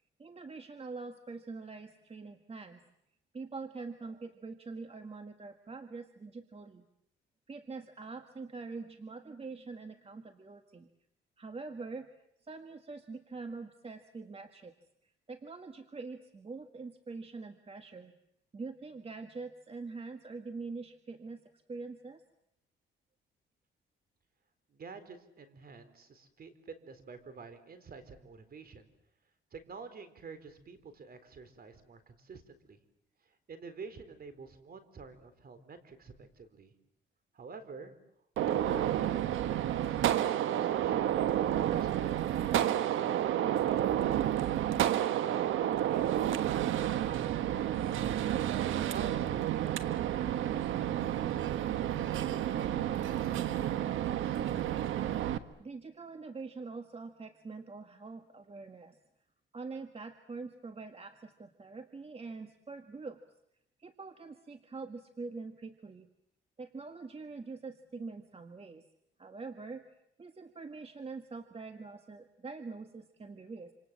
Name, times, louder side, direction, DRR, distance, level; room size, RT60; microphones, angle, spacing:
voice 1, 0.2-2.8 3.3-6.9 7.5-10.9 11.4-12.1 12.4-14.7 15.3-18.1 18.5-21.4 21.7-22.2 55.6-59.0 59.5-63.2 63.8-66.1 66.6-68.8 69.2-69.8 70.2-73.7, right 4 dB, 30° right, 7 dB, 1.7 m, -44 dB
voice 2, 24.7-28.9 29.5-32.8 33.5-36.7 37.3-38.0 38.4-41.0 41.7-44.6 45.4-46.5 47.0-48.2 48.9-51.4 51.8-53.8 54.1-54.4, right 5 dB, 50° right, 11 dB, 4.0 m, -49 dB
Gunshot gunfire, 38.4-55.4, right 11 dB, 80° right, 1.4 m, -30 dB
27.5 x 27.0 x 7.5 m, 0.76 s
cardioid pair, 90°, 20 cm